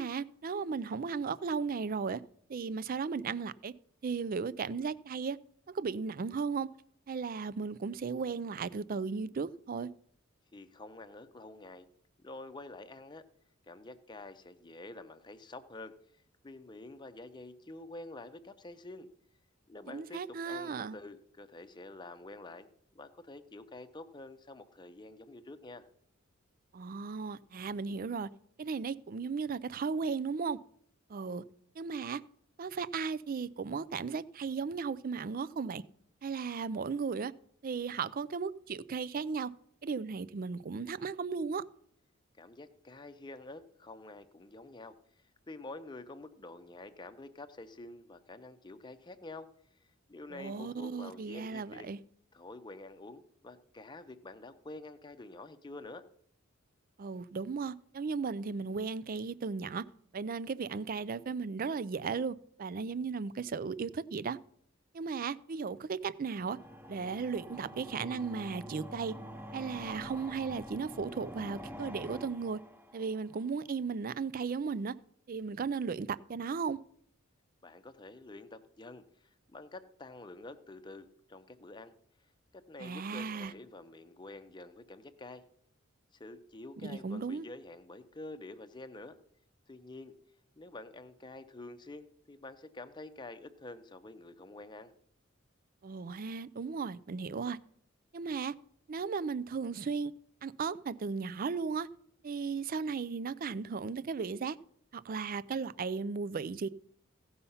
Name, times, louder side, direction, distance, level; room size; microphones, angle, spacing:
voice 1, 0.0-2.2 2.5-3.7 4.0-5.4 5.7-6.7 7.1-9.9 19.9-21.0 26.7-28.3 28.6-30.6 31.1-31.4 31.8-32.2 32.6-35.8 36.2-37.3 37.6-39.5 39.8-41.6 50.3-52.0 57.0-59.8 60.1-64.4 64.9-66.6 66.9-69.1 69.5-72.6 72.9-74.9 75.3-76.8 82.8-83.5 86.8-87.4 95.8-97.6 98.1-98.5 98.9-100.1 100.4-101.9 102.2-104.6 104.9-106.7, right 5 dB, 45° right, 0.4 m, -35 dB
voice 2, 10.5-11.9 12.2-13.2 13.7-15.9 16.4-19.1 19.7-22.7 22.9-25.9 42.4-45.0 45.5-49.5 50.1-51.9 52.3-56.0 77.6-81.9 82.5-85.4 86.1-89.2 89.7-90.1 90.6-94.9, left 2 dB, 20° left, 0.7 m, -48 dB
sound 1, 66.4-73.4, equal, 10° right, 1.0 m, -46 dB
16.0 x 5.6 x 5.6 m
head